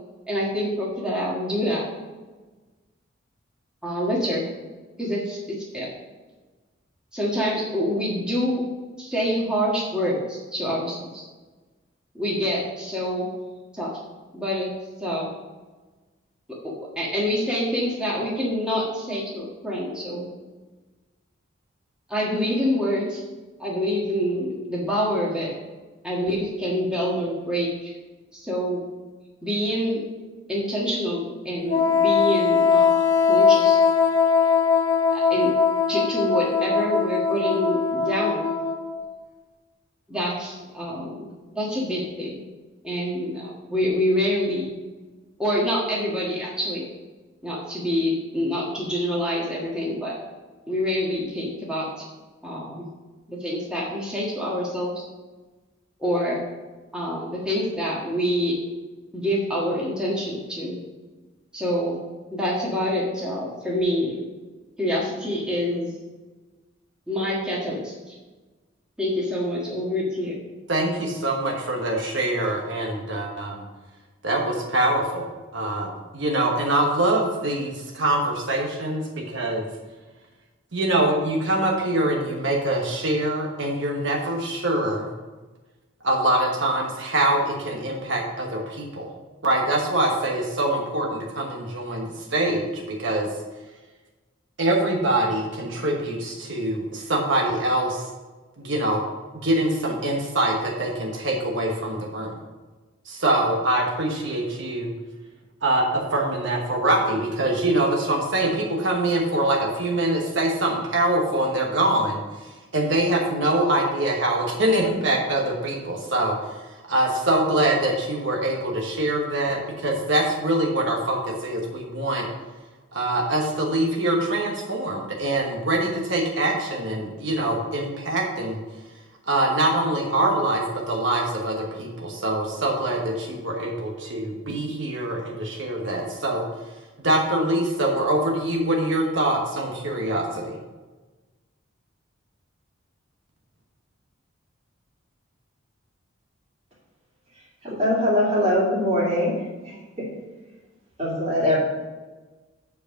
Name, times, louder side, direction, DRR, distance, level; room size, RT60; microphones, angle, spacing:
voice 1, 0.3-1.8 3.8-4.5 5.0-5.9 7.1-8.6 9.0-11.2 12.1-13.3 13.7-14.0 14.3-14.7 15.0-15.3 16.8-20.3 22.1-23.2 23.6-25.5 26.0-27.9 28.3-28.8 29.4-30.0 30.5-33.0 33.3-33.8 35.1-35.5 35.9-38.5 40.1-41.3 41.5-42.4 42.8-44.7 45.4-46.8 47.4-50.2 50.7-52.1 52.4-52.9 53.3-55.0 56.0-56.4 56.9-58.6 59.1-60.8 61.5-62.0 62.3-64.3 64.8-65.9 67.1-68.1 69.0-70.4, equal, 5° right, -6 dB, 1.5 m, -26 dB
Wind instrument woodwind instrument, 31.7-39.0, left 6 dB, 40° left, 1.3 m, -20 dB
voice 2, 70.7-73.6 74.2-75.3 75.5-79.6 80.7-85.1 86.0-89.1 89.4-93.3 94.6-98.1 98.6-99.0 99.4-102.4 103.0-104.9 105.6-116.4 116.9-122.3 122.9-128.6 129.3-136.4 137.0-140.6, right 1 dB, 70° right, -1 dB, 1.1 m, -24 dB
voice 3, 147.6-149.4 149.6-149.7 150.0-150.1 151.0-151.6, left 1 dB, 30° right, -5 dB, 2.5 m, -22 dB
7.7 x 4.7 x 6.3 m, 1.2 s
head